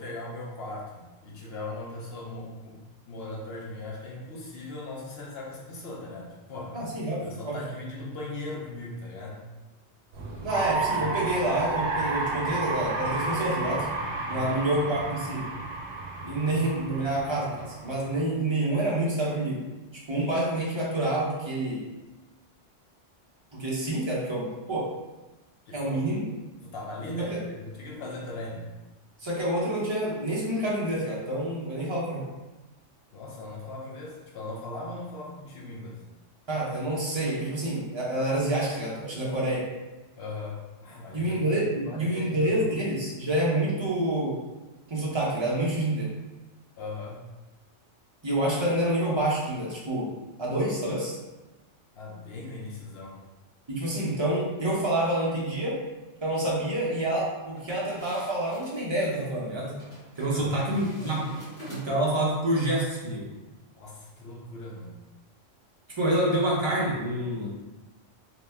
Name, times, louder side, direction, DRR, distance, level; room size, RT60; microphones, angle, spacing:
voice 1, 0.0-2.8 3.1-6.8 7.2-9.4 14.3-14.7 25.7-26.0 26.6-28.7 33.1-36.0 40.2-42.7 46.8-47.2 51.9-53.2 60.3-60.7 63.7-65.0, left 2 dB, 60° left, -3 dB, 0.7 m, -39 dB
voice 2, 6.7-7.6 10.4-13.9 14.3-15.5 16.2-19.6 20.1-21.9 23.5-24.9 25.7-26.2 27.2-27.4 29.2-32.3 36.5-39.7 41.1-44.4 44.9-46.1 48.2-50.1 50.4-51.2 53.7-55.8 56.2-59.8 60.2-61.3 61.7-63.3 66.0-67.5, right 1 dB, 40° right, -5 dB, 0.4 m, -27 dB
sound 1, 10.1-18.1, right 3 dB, 70° right, 0.9 m, -32 dB
sound 2, 57.6-58.8 59.8-60.3 60.7-62.1, left 1 dB, 40° left, 1.4 m, -45 dB
2.8 x 2.1 x 3.3 m, 1.1 s
omnidirectional pair, 1.3 m